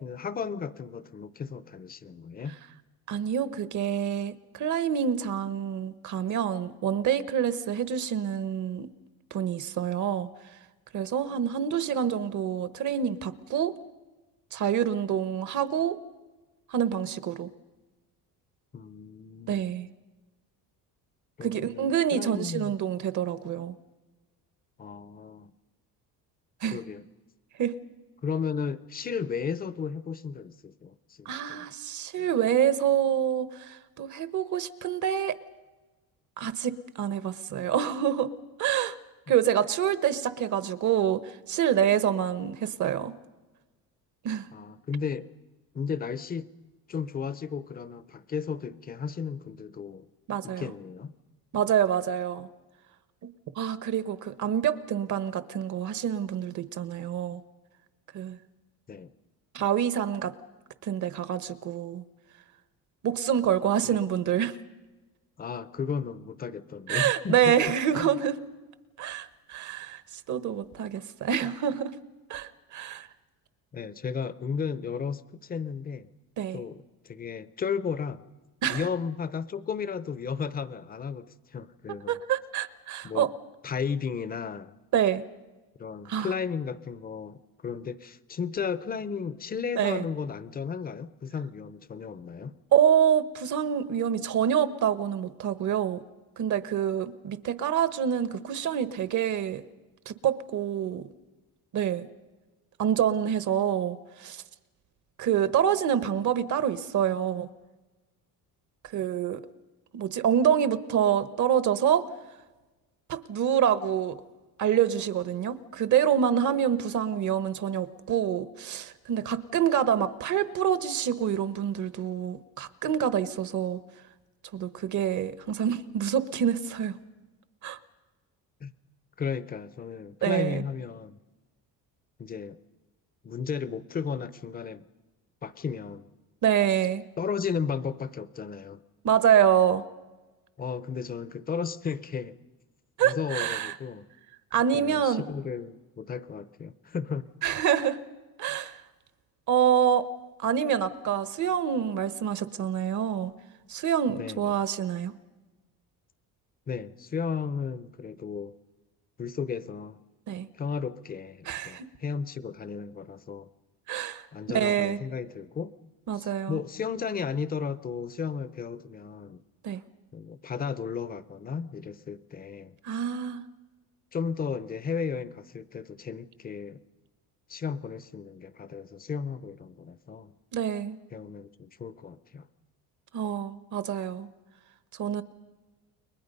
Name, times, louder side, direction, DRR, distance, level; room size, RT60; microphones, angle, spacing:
voice 1, 0.0-2.6 18.7-19.7 21.4-22.7 24.8-25.5 26.7-27.1 28.2-31.7 32.2-32.3 44.5-45.3 45.7-46.5 46.9-50.1 50.4-51.1 58.9-59.1 63.8-64.2 65.4-67.5 67.9-68.1 73.7-76.1 76.5-78.2 78.7-82.2 83.0-83.3 83.6-84.7 85.8-92.5 128.6-128.7 129.2-131.2 132.2-132.6 133.2-134.8 135.4-136.1 137.2-138.8 140.6-142.4 143.0-144.1 144.7-147.3 154.1-154.5 156.7-158.5 159.2-160.0 160.5-163.5 164.3-165.7 166.2-169.4 170.1-172.8 174.1-176.8 177.5-180.3 181.1-182.5, left 6 dB, 25° left, 15 dB, 0.7 m, -34 dB
voice 2, 3.1-8.9 9.3-10.3 10.9-13.7 14.5-16.0 16.7-17.5 19.5-19.9 21.4-23.8 26.6-26.8 27.6-27.8 31.2-35.4 36.4-38.3 38.6-39.0 39.3-43.1 44.2-44.5 50.3-50.7 51.5-52.5 53.2-53.3 53.6-57.4 58.1-58.4 59.5-60.3 60.8-62.0 63.0-64.5 66.9-68.4 69.0-70.0 70.3-71.9 72.3-73.1 76.4-76.6 78.6-78.8 82.1-83.3 84.9-85.2 86.1-86.3 89.8-90.0 92.7-96.0 96.4-99.6 100.1-101.1 101.7-102.1 102.8-104.4 105.2-107.5 108.9-109.4 109.9-112.1 113.1-114.2 114.6-123.8 124.5-127.0 127.6-127.8 130.2-130.6 136.4-137.0 139.0-139.8 143.0-143.7 144.5-145.2 147.4-148.0 148.4-148.8 149.5-150.1 150.4-153.3 153.7-155.1 160.3-160.5 161.5-161.9 163.9-165.0 166.1-166.6 169.6-169.8 172.8-173.4 180.5-181.0 183.1-184.3 185.0-185.2, right 9 dB, 50° right, 13 dB, 1.2 m, -26 dB
30.0 x 22.5 x 5.4 m, 1.2 s
cardioid pair, 165°, 38 cm